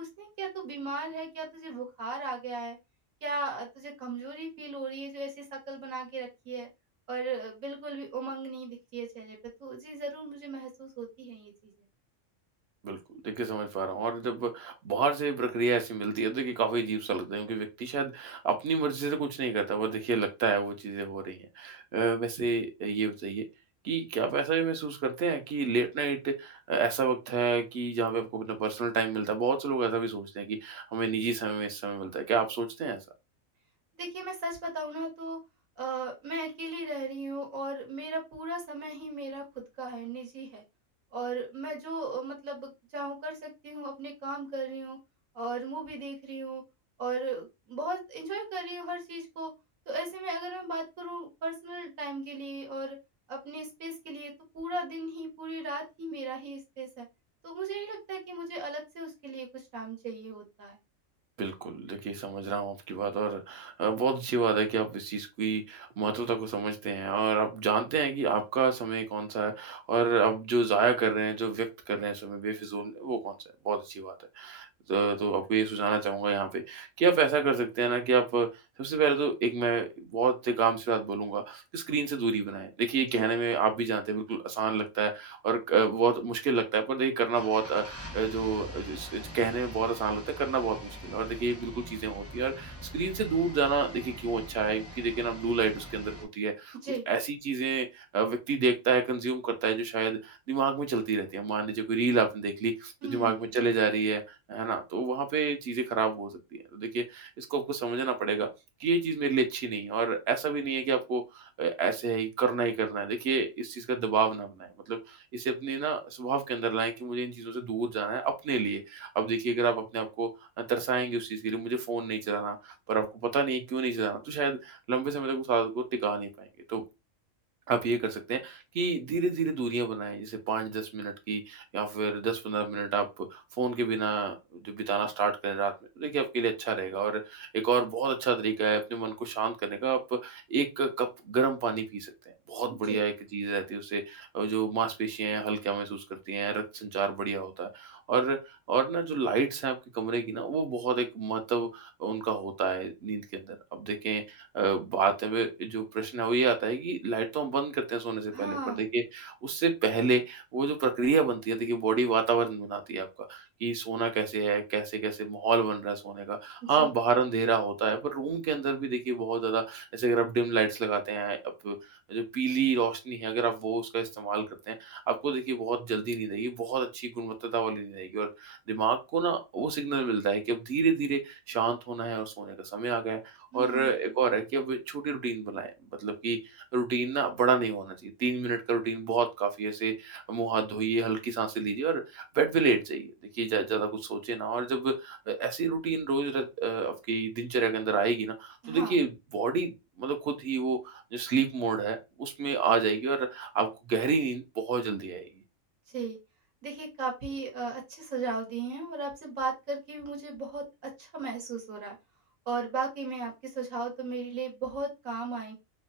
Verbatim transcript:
उसने क्या तू बीमार है? क्या तुझे बुखार आ गया है? क्या तुझे कमज़ोरी फ़ील हो रही है जो ऐसी शक्ल बना के रखी है और बिल्कुल भी उमंग नहीं दिखती है चेहरे पे? तो जी ज़रूर मुझे महसूस होती हैं ये चीज़ें। बिल्कुल, देखिए समझ पा रहा हूँ और जब बाहर से प्रक्रिया ऐसी मिलती है तो देखिए काफ़ी अजीब-सा लगता है क्योंकि व्यक्ति शायद अपनी मर्ज़ी से कुछ नहीं करता, वो देखिए लगता है वो चीज़ें हो रही हैं। अ, वैसे ये बताइए कि क्या आप ऐसा भी महसूस करते हैं कि लेट नाइट अ, ऐसा वक़्त है कि जहाँ पे आपको अपना पर्सनल टाइम मिलता है? बहुत से लोग ऐसा भी सोचते हैं कि हमें निजी समय में इस समय मिलता है। क्या आप सोचते हैं ऐसा? देखिए, मैं सच बताऊँ ना तो अ, मैं अकेली रह रही हूँ और मेरा पूरा समय ही मेरा खुद का है, निजी है। और मैं जो अ, मतलब चाहूँ कर सकती हूँ, अपने काम कर रही हूँ और मूवी देख रही हूँ और बहुत एन्जॉय कर रही हूँ हर चीज़ को। तो ऐसे में अगर मैं बात करूँ पर्सनल टाइम के लिए और अपने स्पेस के लिए, तो पूरा दिन ही, पूरी रात ही मेरा ही स्पेस है। तो मुझे नहीं लगता कि मुझे अलग से उसके लिए कुछ टाइम चाहिए होता है। बिल्कुल, देखिए समझ रहा हूँ आपकी बात और अ, बहुत अच्छी बात है कि आप इस चीज़ की महत्वता को समझते हैं और आप जानते हैं कि आपका समय कौन-सा है और आप जो ज़ाया कर रहे हैं, जो व्यक्त कर रहे हैं समय बेफ़िज़ूल में, वो कौन-सा है। बहुत अच्छी बात है। तो तो आपको ये सुझाना चाहूँगा यहाँ पे कि आप ऐसा कर सकते हैं ना कि आप सबसे पहले तो एक मैं बहुत से काम से बात बोलूँगा कि स्क्रीन से दूरी बनाएँ। देखिए, ये कहने में आप भी जानते हैं बिल्कुल आसान लगता है और क बहुत मुश्किल लगता है, पर देखिए करना बहुत अ, जो जिस कहने में बहुत आसान लगता है, करना बहुत मुश्किल है और देखिए ये बिल्कुल चीज़ें होती हैं और स्क्रीन से दूर जाना देखिए क्यों अच्छा है क्योंकि देखिए ना ब्लू लाइट उसके अंदर होती है। कुछ जी। ऐसी चीज़ें अ, व्यक्ति देखता है, कंज़्यूम करता है जो शायद दिमाग में चलती रहती हैं। मान लीजिए कोई रील आपने देख ली, जो हुँ, दिमाग में चले जा रही है, है ना? तो वहाँ पे चीज़ें खराब हो सकती हैं। तो देखिए इसको आपको समझना पड़ेगा कि ये चीज़ मेरे लिए अच्छी नहीं है और ऐसा भी नहीं है कि आपको अ, ऐसे ही करना ही करना है। देखिए इस चीज़ का दबाव ना बनाएँ मतलब इसे अपने ना स्वभाव के अंदर लाएँ कि मुझे इन चीज़ों से दूर जाना है अपने लिए। अब देखिए अगर आप अपने आप को अ, तरसाएँगे उस चीज़ के लिए मुझे फ़ोन नहीं चलाना, पर आपको पता नहीं है क्यों नहीं चलाना, तो शायद लंबे समय तक उस आदत को टिका नहीं पाएँगे। तो आप ये कर सकते हैं कि धीरे-धीरे दूरियाँ बनाएँ, जैसे पाँच दस मिनट की या फिर दस पंद्रह मिनट आप फ़ोन के बिना जो बिताना स्टार्ट करें रात में, तो देखिए आपके लिए अच्छा रहेगा। और एक और बहुत अच्छा तरीका है अपने मन को शांत करने का, आप एक कप गर्म पानी पी सकते हैं। बहुत जी। बढ़िया एक चीज़ रहती है, उससे अ, जो मांसपेशियाँ हैं हल्का महसूस करती हैं, रक्त संचार बढ़िया होता है। और और ना जो लाइट्स हैं आपके कमरे की ना, वो बहुत एक महत्व उनका होता है नींद के अंदर। अब देखें अ, बात में जो प्रश्न है वो ये आता है कि लाइट तो हम बंद करते हैं सोने से पहले, पर हाँ, देखिए उससे पहले वो जो प्रक्रिया बनती है देखिए बॉडी वातावरण बनाती है आपका कि सोना कैसे है, कैसे-कैसे माहौल बन रहा है सोने का। हाँ, जी। बाहर अंधेरा होता है पर रूम के अंदर भी देखिए बहुत ज़्यादा जैसे अगर आप डिम लाइट्स लगाते हैं, अब जो पीली रोशनी है अगर आप वो उसका इस्तेमाल करते हैं, आपको देखिए बहुत जल्दी नींद आएगी, बहुत अच्छी गुणवत्ता वाली नींद आएगी और दिमाग को ना वो सिग्नल मिलता है कि अब धीरे-धीरे शांत होना है और सोने का समय आ गया है। और हुँ, एक और है कि अब छोटी रूटीन बनाएँ, मतलब कि रूटीन ना बड़ा नहीं होना चाहिए। तीन मिनट का रूटीन बहुत काफ़ी है। ऐसे मुँह हाथ धोइए, हल्की साँसें लीजिए और बेड पे लेट जाइए। देखिए ज़्या ज़्यादा कुछ सोचिए ना और जब अ, ऐसी रूटीन रोज़ र अ, आपकी दिनचर्या के अंदर आएगी ना, तो हाँ, देखिए बॉडी मतलब खुद ही वो जो स्लीप मोड है, उसमें आ जाएगी और आपको गहरी नींद बहुत जल्दी आएगी। जी। देखिए काफ़ी अ, अच्छे सुझाव दिए हैं और आपसे बात करके भी मुझे बहुत अच्छा महसूस हो रहा है और वाक़ई में आपके सुझाव तो मेरे लिए बहुत काम आए।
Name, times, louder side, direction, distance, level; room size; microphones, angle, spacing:
voice 1, 0.0-2.8 3.2-6.7 7.1-11.7 34.0-35.4 35.8-40.6 41.1-45.0 45.3-46.6 47.0-49.5 49.9-53.0 53.3-57.1 57.4-60.8 83.1-83.2 96.8-97.1 103.0-103.4 142.8-143.0 158.3-158.9 166.6-166.9 183.5-184.1 198.6-199.0 205.9-206.2 206.6-211.9 212.5-215.6, right 3 dB, 85° right, 1.4 m, -36 dB
voice 2, 13.2-23.4 23.8-33.0 61.4-73.3 73.6-78.5 78.8-96.7 97.1-108.5 108.8-120.3 120.6-126.8 127.7-142.1 142.5-171.8 172.1-185.7 186.0-205.3, right 5 dB, 65° right, 0.7 m, -29 dB
sound 1, 87.3-96.3, left 1 dB, 15° right, 0.5 m, -44 dB
3.2 x 2.0 x 2.5 m
omnidirectional pair, 1.4 m